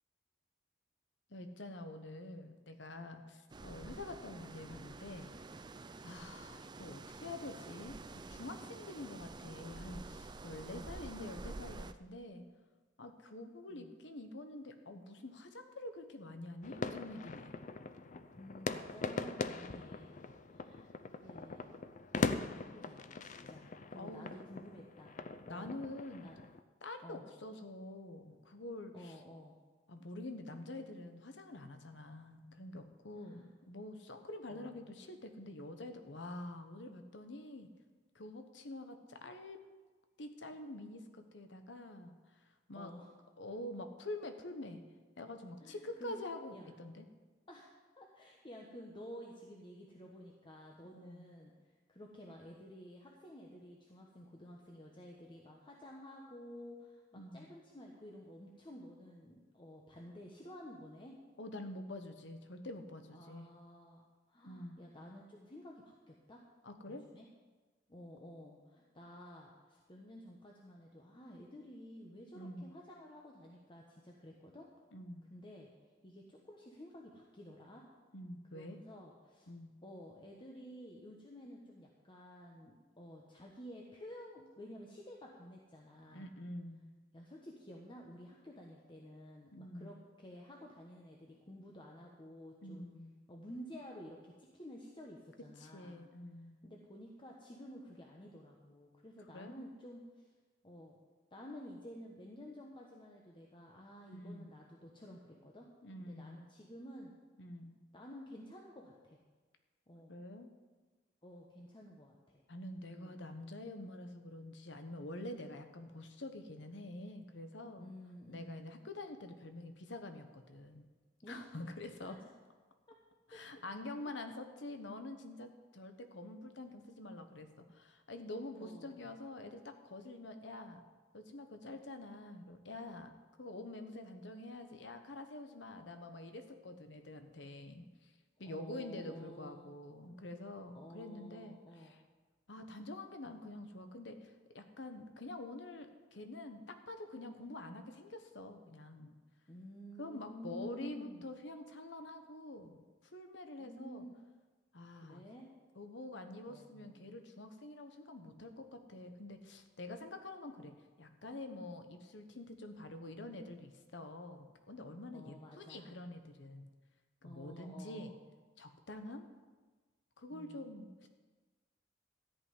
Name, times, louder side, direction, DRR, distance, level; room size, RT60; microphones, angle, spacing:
voice 1, 1.3-5.3 6.0-8.0 8.3-12.4 13.0-17.6 23.9-24.3 25.5-26.3 26.8-29.2 29.9-37.7 38.1-39.6 40.2-42.4 42.7-42.9 43.4-44.8 45.2-47.1 50.8-51.2 57.2-57.5 61.4-63.5 64.4-64.8 66.6-67.0 72.3-72.7 74.9-75.2 78.1-78.8 79.5-79.7 86.1-86.8 89.5-89.9 92.6-93.1 95.6-96.6 99.3-99.6 104.1-104.5 105.8-106.4 107.4-107.8 110.1-110.5 112.5-117.9 118.3-120.9 121.3-122.2 123.3-130.8 131.1-133.1 133.4-138.1 138.4-142.0 142.5-149.1 150.0-152.8 153.1-154.0 154.7-155.2 155.8-166.7 167.2-168.1 168.6-169.2 170.2-171.1, left 2 dB, 70° left, 7 dB, 1.1 m, -47 dB
sound 1, 3.5-11.9, right 3 dB, 25° right, 0.4 m, -49 dB
voice 2, 10.6-11.0 13.7-13.9 18.4-20.2 20.5-21.7 22.1-25.1 25.5-25.8 26.2-26.4 27.0-27.3 28.9-29.6 33.2-33.4 34.5-34.8 42.7-43.1 45.6-46.2 46.5-46.8 47.5-51.5 51.9-61.2 63.1-66.4 66.9-67.3 67.9-74.7 75.3-75.7 76.0-77.8 78.5-79.5 79.8-86.3 87.1-92.9 93.3-96.0 96.6-100.3 100.6-101.0 101.3-105.7 106.0-107.1 107.9-109.2 109.9-110.1 111.2-112.4 112.8-113.2 117.8-118.6 121.2-121.5 122.0-122.1 123.3-123.4 128.6-128.9 138.4-139.7 140.7-141.9 149.5-151.3 153.6-154.2 154.9-155.5 156.5-157.1 165.1-165.9 167.2-168.2 170.3-170.7, equal, 25° left, -1 dB, 1.2 m, -52 dB
sound 2, 16.6-26.6, left 3 dB, 45° left, 0.5 m, -41 dB
13.5 x 5.5 x 9.5 m, 1.3 s
head